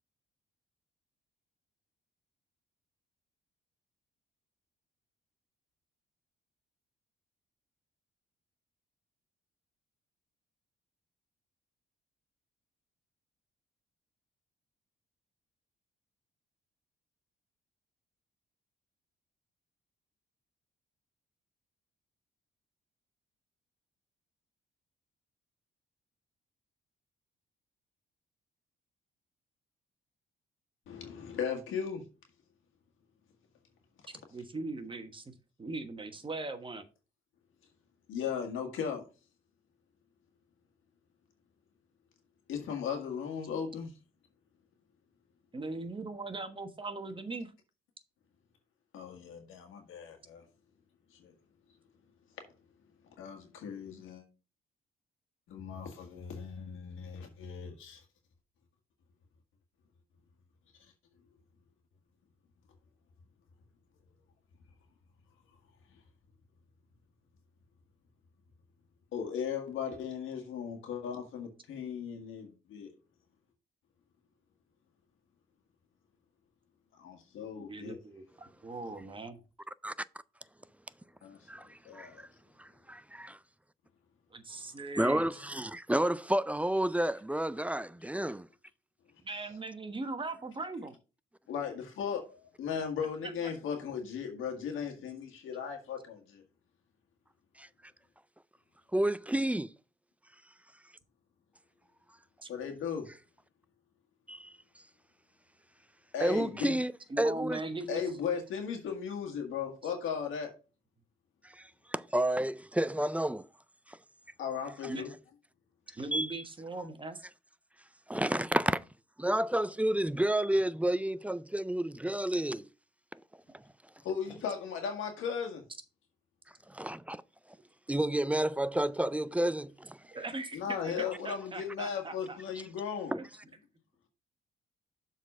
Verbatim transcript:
F Q. But you need to make you need to make slab one. Yeah, no cap. Is some other rooms open? And then you the one got more followers than me. Oh yeah, damn, my bad, bro. Shit. That was crazy. The motherfucker niggas. Oh, everybody in this room, cause I'm finna pin in that bit. I'm so busy. Oh man. Let's see. Man, where the, man, where the fuck the hoes at, bro? God damn. Man, nigga, you the rapper, bring them. Like the fuck, man, bro. Nigga ain't fucking with Jit, bro. Jit ain't seen me shit. I ain't fucking with Jit. Who is Key? What they do? Hey, hey who Key? Hey, who man, is? Hey, boy, send me some music, bro. Fuck all that. All right, text my number. All right, I'm for you. Really big slow, man. Man, I'm trying to see who this girl is, but you ain't trying to tell me who the girl is. Who you talking about? That's my cousin. You gonna get mad if I try to talk to your cousin? Nah, hell, what I'm gonna get mad for? Till you grown.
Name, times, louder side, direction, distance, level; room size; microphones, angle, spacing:
voice 1, 30.9-32.0 38.1-39.0 42.5-43.9 48.9-50.4 51.2-51.3 53.2-54.2 55.5-58.0 69.1-72.9 77.0-78.0 81.2-81.4 81.8-82.2 91.5-96.4 102.5-103.1 106.1-106.7 107.9-110.5 114.4-115.1 124.0-125.6 130.5-133.1, left 7 dB, 85° left, 1.7 m, -37 dB
voice 2, 34.1-36.8 45.5-47.5 77.5-79.4 84.3-85.3 89.2-91.0 93.2-93.3 102.4-102.5 107.1-108.0 109.8-109.9 114.9-115.0 116.0-117.2 130.1-132.4 133.1-133.2, right 3 dB, 25° right, 1.2 m, -40 dB
voice 3, 81.5-82.3 82.6-83.4 85.0-88.5 97.6-97.7 98.9-99.7 104.3-104.5 106.2-106.9 107.2-107.6 111.5-111.6 111.9-113.5 114.8-114.9 116.1-116.4 118.1-118.8 119.2-122.7 123.5-123.6 126.7-127.2 127.9-130.0 133.1-133.2, right 1 dB, 5° right, 0.3 m, -30 dB
7.1 x 4.1 x 5.5 m
cardioid pair, 90°, 20 cm